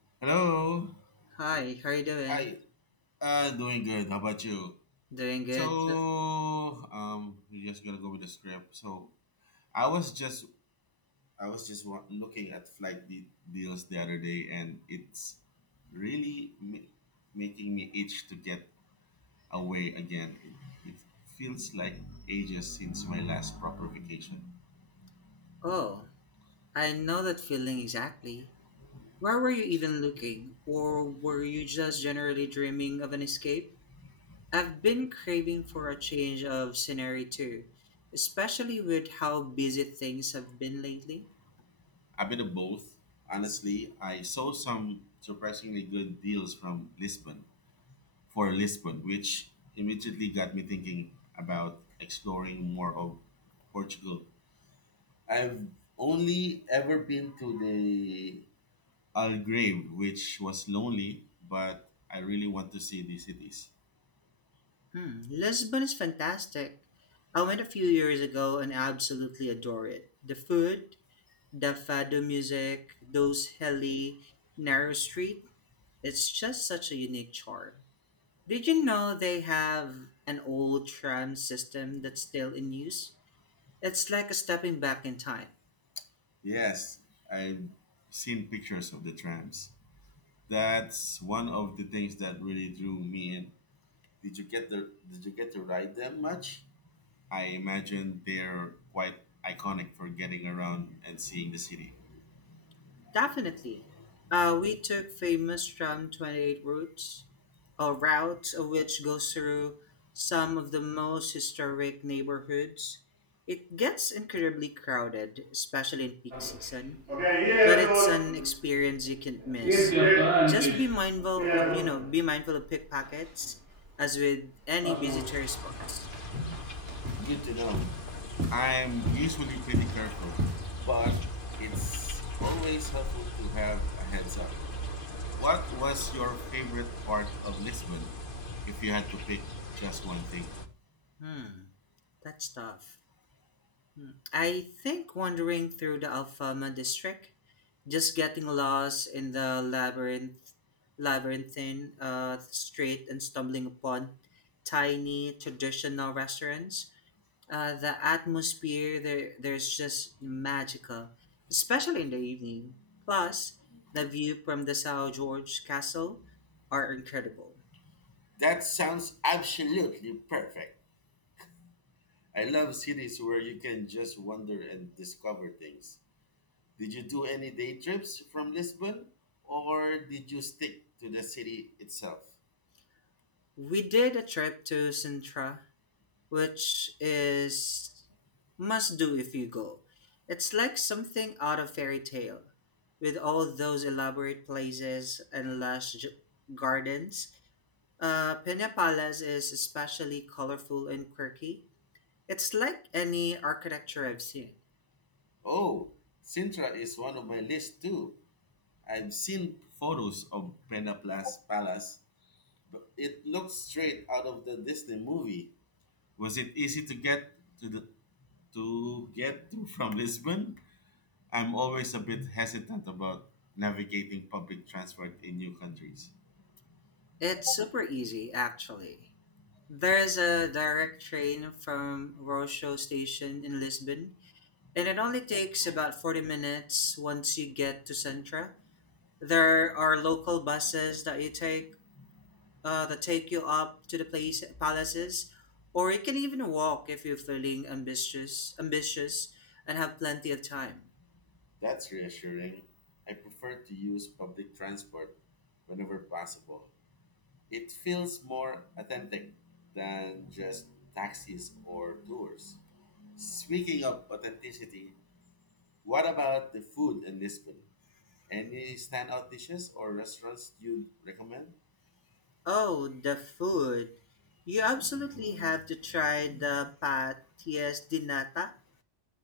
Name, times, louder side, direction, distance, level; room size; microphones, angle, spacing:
voice 1, 0.2-0.9 2.3-2.6 3.2-4.7 5.5-9.1 9.7-10.5 11.4-15.3 15.9-16.8 17.3-18.6 19.5-20.9 21.4-24.5 28.8-29.1 42.2-42.8 43.3-47.4 48.3-49.4 49.8-51.1 51.3-53.1 53.7-54.2 55.3-55.7 56.0-58.4 59.1-61.8 62.1-63.7 86.4-87.0 87.3-87.7 88.1-89.7 90.5-93.5 94.2-96.6 97.3-99.2 99.4-102.2 102.9-103.2 103.9-104.1 127.2-127.9 128.5-130.4 130.8-131.3 131.6-134.5 135.3-138.1 138.6-139.4 139.8-140.5 163.7-163.8 168.4-170.7 172.3-175.9 176.8-179.1 179.4-180.7 181.0-182.2 205.4-205.9 206.3-208.1 208.9-209.5 209.8-212.0 212.7-215.4 216.2-217.3 217.6-217.8 218.5-220.5 221.3-223.2 223.6-226.1 235.6-235.7 251.6-252.6 253.1-255.1 255.7-256.7 257.5-259.3 259.7-262.6 263.0-264.9 265.8-267.6 268.3-271.4 275.2-275.5, left 3 dB, 20° left, 1.6 m, -34 dB
voice 2, 1.3-2.5 5.1-5.9 25.6-26.1 26.7-28.5 29.2-33.6 34.5-37.6 38.1-41.2 64.9-66.7 67.3-70.8 71.5-72.8 73.1-74.3 74.6-75.4 76.0-77.7 78.5-83.1 83.8-85.5 103.1-103.8 104.3-107.2 107.8-109.7 110.2-113.0 113.5-117.0 117.6-119.9 120.4-123.5 124.0-126.1 141.2-141.7 142.2-142.8 144.0-147.2 147.9-150.3 151.0-154.1 154.7-156.9 157.5-161.1 161.5-162.7 163.1-163.5 163.9-166.2 166.7-167.5 183.6-185.6 186.3-187.9 188.6-189.8 190.3-192.4 193.0-196.1 196.5-197.3 198.0-201.6 202.3-204.5 227.2-229.0 229.7-234.1 234.7-238.5 239.2-241.6 242.6-245.3 245.7-250.8 272.4-273.9 274.5-278.5, left 5 dB, 75° left, 1.7 m, -31 dB
sound 1, 116.3-116.5 117.1-118.5 118.8-118.9 119.5-122.1 123.0-123.1 124.8-125.3 125.8-125.9 126.1-126.6 126.9-127.3 127.7-128.0 128.4-129.3 129.7-130.7 131.1-131.3 131.5-132.0 132.4-132.9, right 1 dB, 70° right, 4.5 m, -27 dB
sound 2, 125.1-140.7, left 1 dB, 45° left, 1.7 m, -38 dB
13.0 x 8.4 x 7.2 m
omnidirectional pair, 1.2 m